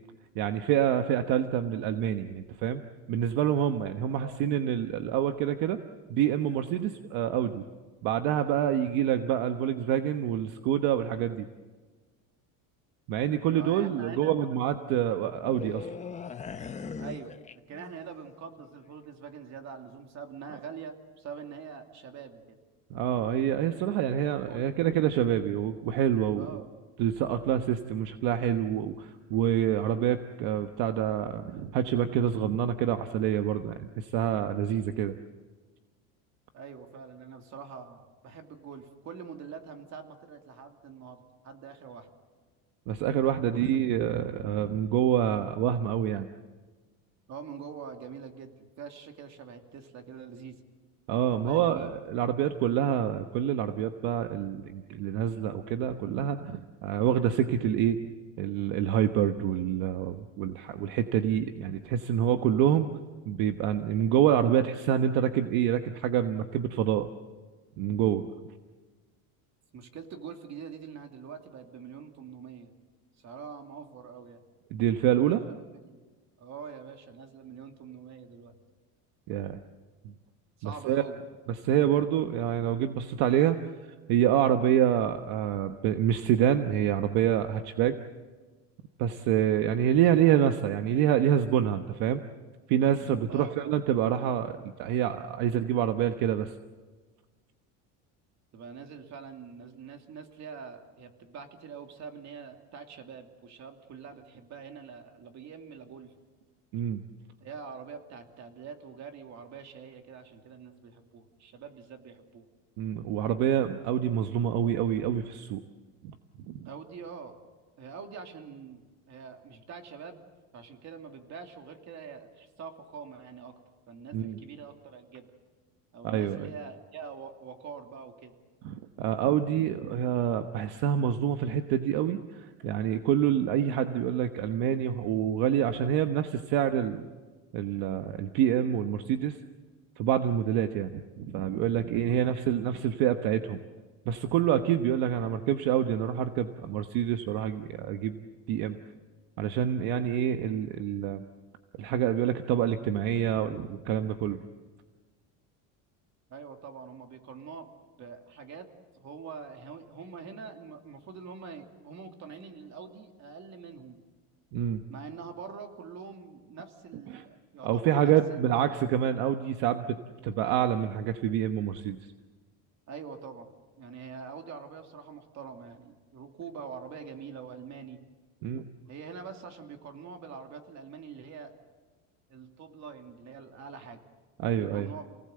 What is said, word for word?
يعني فئة فئة تالتة من الألماني، انت فاهم؟ بالنسبة لهم هم، يعني هم حاسين ان ال- الأول كده كده بي ام مرسيدس آه، اودي، بعدها بقى يجي لك بقى الفولكس فاجن والسكودا والحاجات دي، مع ان كل ما احنا دول جوه هنا. مجموعات آه، اودي اصلا. ايوه، لكن احنا هنا بنقدس الفولكس فاجن زياده عن اللزوم بسبب انها غاليه، بسبب ان هي شبابي كده. اه، هي هي الصراحة يعني هي هي كده كده شبابي و- وحلوة، اه. وتسقط لها سيستم وشكلها حلو و- وعربية آه، بتاع ده، هاتشباك كده صغننة كده وعسلية برضه، يعني تحسها لذيذة كده. ايوه فعلا، انا بصراحه بحب الجولف كل موديلاتها من ساعه ما طلعت لحد النهارده لحد اخر واحده. بس آخر واحدة الجولف دي آه، آه، من جوه وهم أوي يعني. اه من جوه جميله جدا، فيها شاشه كده شبه التسلا كده لذيذه. اه، ما شكلها هو جميل. العربيات كلها، كل العربيات بقى ال- اللي نازلة او كده كلها آه، واخدة سكة الايه، ال- الهايبرد وال والح- والحتة دي، يعني تحس ان هو كلهم بيبقى من جوه العربية تحسها ان انت راكب ايه، راكب حاجة من مركبة فضاء من جوه. بس مشكله الجولف الجديده دي, دي انها دلوقتي بقت بمليون وتمنمية، سعرها موفر قوي يعني. دي الفئة الأولى. نازله بمليون. اه يا باشا، نازله بمليون تمنمية دلوقتي. يا- بس صعب هي قوي. بس هي برضو يعني لو جيت بصيت عليها، هي اه عربية آه، ب- مش سيدان، هي عربية هاتشباك. بس آه، يعني هي ليها ليها ناسها، يعني ليها ليها زبونها، انت فاهم؟ في ناس بتروح اه فعلا طبعا. تبقى رايحه، هي عايزه تجيب عربيه لكده بس. تبقى نازل فعلا، ناس ناس ناس ليها، هي بتتباع كتير قوي بسبب ان هي بتاعت شباب، والشباب كلها بتحبها هنا، لا لا بي ام لا جولف. امم. هي عربية بتاعت تعديلات وجري، وعربية شقية كده، عشان كده الناس بيحبوها، الشباب بالذات بيحبوها. أمم. وعربيه اودي مظلومه قوي قوي قوي في السوق. اودي اه. هي اودي عشان هي مش بتاعت شباب، فعشان كده ما بتبيعش، وغير كده هي تحسها فخامة يعني اكتر، فالناس امم. الكبيرة اكتر هتجيبها، او الناس ايوه، اللي ايوه. هي ليها و- وقار بقى وكده. آه، اودي هي بحسها مظلومه في الحته دي قوي. يعني كله ال- اي حد بيقول لك الماني وغاليه، عشان هي بنفس السعر البي ام والمرسيدس في بعض الموديلات يعني. فبيقول لك ايه، هي نفس ال- نفس الفئه بتاعتهم. بس كله اكيد بيقول لك انا ما اركبش اودي، انا اروح اركب مرسيدس واروح أج- اجيب بي ام، علشان يعني ايه ال ال الحاجه بيقول لك الطبقه الاجتماعيه والكلام ده كله. ايوه طبعا، هما بيقارنوها بحاجات. هو هم هنا الم- المفروض ان هم هم مقتنعين ان الاودي اقل منهم، امم. مع انها بره كلهم نفس ال... او في يعتبروا حاجات نفس ال... بالعكس كمان، اودي ساعات بت- بتبقى اعلى من حاجات في بي ام ومرسيدس. ايوه طبعا. يعني هي اودي عربيه بصراحه محترمه، يعني ركوبه وعربيه جميله والماني. امم. هي هنا بس عشان بيقارنوها بالعربيات الالماني اللي هي التوب لاين، اللي هي الاعلى حاجه، ايوه، ايوه. بيقارنوها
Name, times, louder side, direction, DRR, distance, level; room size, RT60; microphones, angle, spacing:
voice 1, 0.3-2.8 3.1-5.8 6.1-7.6 8.0-11.4 13.1-15.9 22.9-26.6 27.0-35.1 42.9-46.3 51.1-58.0 58.4-62.9 63.2-67.1 67.8-68.3 74.7-75.4 79.3-79.6 80.6-81.0 81.6-83.6 84.1-88.0 89.0-92.2 92.7-96.5 106.7-107.0 112.8-115.6 116.0-116.1 116.5-116.7 124.1-124.4 126.0-126.5 128.6-137.1 137.5-139.4 140.0-143.6 144.0-148.2 148.5-148.8 149.4-151.2 151.8-154.4 164.5-164.8 167.1-167.2 167.6-170.0 170.2-172.0 178.4-178.6 184.4-184.9, right 10 dB, 65° right, 8 dB, 1.2 m, -27 dB
voice 2, 13.5-14.9 17.0-17.3 17.7-22.6 24.3-24.7 26.4-26.7 36.5-42.1 43.5-43.7 47.3-50.6 51.3-51.9 69.7-72.7 73.2-74.4 75.4-75.6 76.4-78.6 80.6-81.2 93.3-93.7 98.5-106.1 107.4-112.4 116.7-117.4 117.8-120.2 120.5-123.6 123.9-125.3 125.9-128.4 142.1-142.3 156.3-157.7 158.0-158.7 158.9-164.0 164.9-168.6 172.9-173.5 173.8-178.0 178.9-181.5 182.3-184.0 184.5-185.2, right 6 dB, 45° right, 5 dB, 2.7 m, -44 dB
sound 1, 15.4-18.1 18.4-18.7, left 5 dB, 20° left, 0.8 m, -40 dB
28.5 x 19.0 x 7.9 m, 1.4 s
cardioid pair, 135°, 40 cm